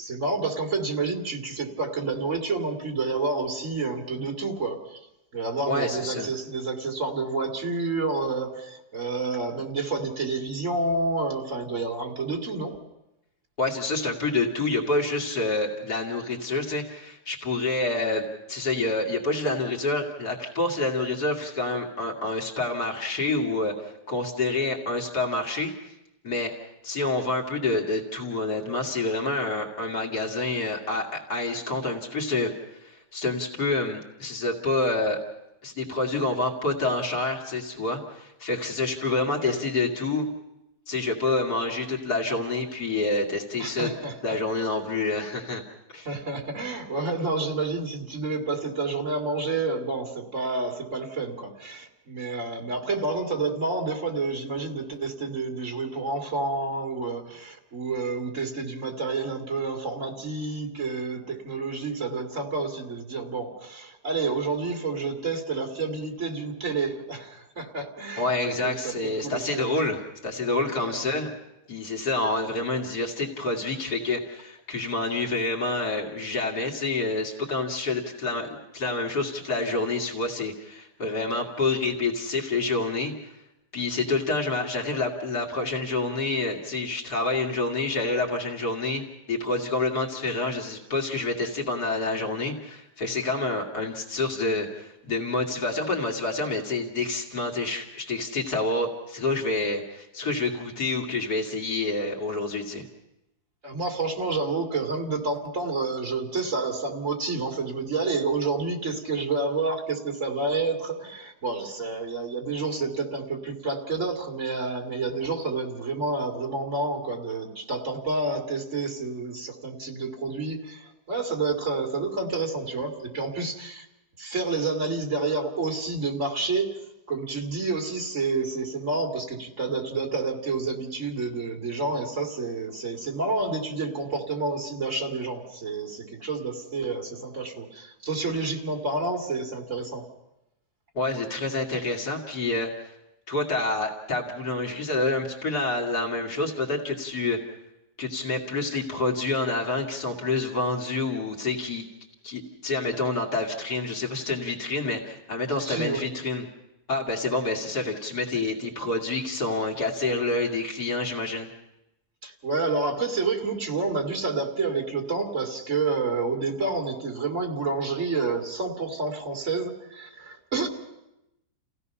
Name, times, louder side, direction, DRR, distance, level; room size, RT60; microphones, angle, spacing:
voice 1, 0.0-5.0 5.3-12.8 39.5-39.6 43.6-44.1 46.0-69.7 70.7-71.0 103.6-123.8 124.2-126.8 127.1-140.0 155.6-156.0 162.2-170.7, right 3 dB, 50° right, 1 dB, 2.8 m, -29 dB
voice 2, 5.7-6.3 13.6-25.7 26.2-26.5 26.8-32.5 32.8-35.2 35.6-40.3 40.9-43.9 44.2-45.6 45.9-46.1 68.2-71.3 71.7-83.1 83.7-102.9 140.9-142.9 143.3-147.4 148.0-151.8 152.2-156.4 156.9-161.5, left 3 dB, 70° left, 0 dB, 2.6 m, -28 dB
30.0 x 16.5 x 5.6 m, 0.91 s
omnidirectional pair, 1.7 m